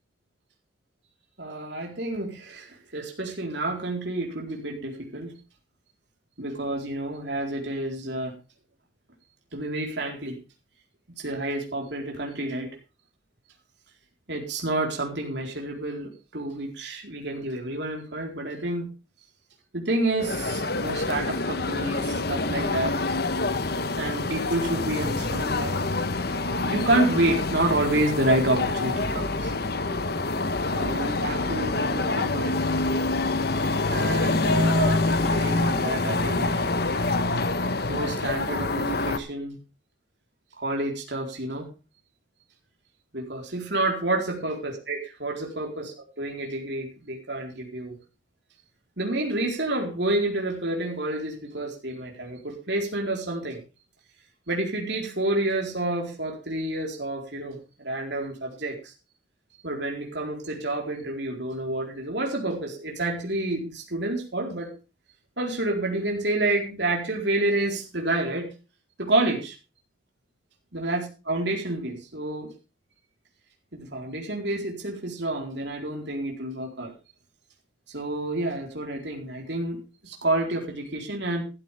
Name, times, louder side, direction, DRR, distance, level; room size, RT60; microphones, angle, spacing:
voice 1, 1.4-5.3 6.4-8.3 9.5-10.4 11.2-12.7 14.3-18.9 19.7-23.0 23.9-25.7 26.6-29.5 30.7-32.6 33.9-36.5 37.9-39.6 40.6-41.7 43.1-45.9 46.2-48.0 49.0-53.6 54.5-58.9 59.6-64.7 65.4-68.5 69.0-69.6 70.7-72.5 73.7-76.9 77.9-81.4, right 2 dB, 60° right, 0 dB, 4.2 m, -29 dB
sound 1, 20.2-39.2, left 2 dB, 55° left, 1.2 m, -26 dB
14.5 x 13.0 x 3.6 m, 0.31 s
head